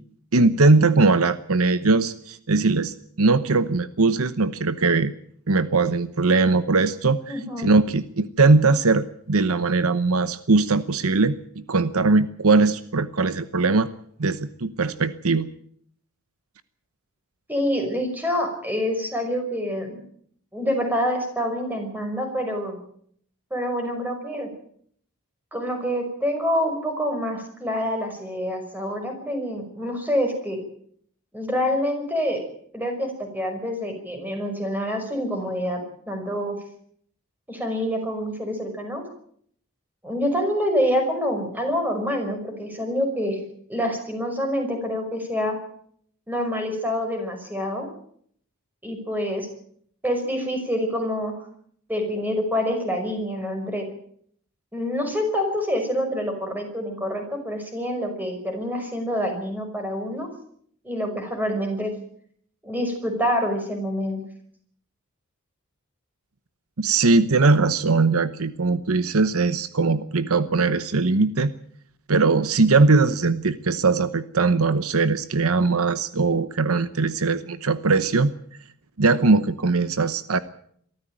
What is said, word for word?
Intenta como hablar con ellos, decirles, no quiero que me juzgues, no quiero que me pongas ningún problema por esto, Ujú. sino que intenta ser de la manera más justa posible y contarme cuál es, tu pro- cuál es el problema desde tu perspectiva. Sí, de hecho es algo que de verdad he estado intentando, pero, pero bueno, creo que como que tengo un poco más claras las ideas ahora, que no sé, es que realmente creo que hasta que antes de que me mencionara su incomodidad, tanto mi familia como mis seres cercanos, yo también lo veía como algo normal, ¿no? Porque es algo que lastimosamente creo que se ha normalizado demasiado y pues es difícil como definir cuál es la línea, ¿no? Entre, no sé tanto si decirlo entre lo correcto o lo incorrecto, pero sí en lo que termina siendo dañino para uno y lo que es realmente disfrutar de ese momento. Sí, tienes razón, ya que como tú dices, es como complicado poner ese límite, pero si ya empiezas a sentir que estás afectando a los seres que amas o que realmente les tienes mucho aprecio, ya como que comienzas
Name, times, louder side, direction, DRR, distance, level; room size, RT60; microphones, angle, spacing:
voice 1, 0.3-5.1 5.5-11.4 11.7-13.9 14.2-15.5 66.8-71.5 72.1-78.3 79.0-80.4, right 3 dB, 70° right, 13 dB, 0.9 m, -20 dB
voice 2, 7.3-7.7 17.5-20.0 20.5-22.8 23.5-24.5 25.5-30.6 31.3-32.4 32.7-35.8 36.1-36.6 37.5-39.0 40.0-43.4 43.7-45.6 46.3-47.9 48.8-49.5 50.0-51.4 51.9-53.9 54.7-60.3 60.8-61.9 62.6-64.2, equal, 10° right, 4 dB, 5.6 m, -26 dB
22.5 x 14.0 x 8.9 m, 0.64 s
head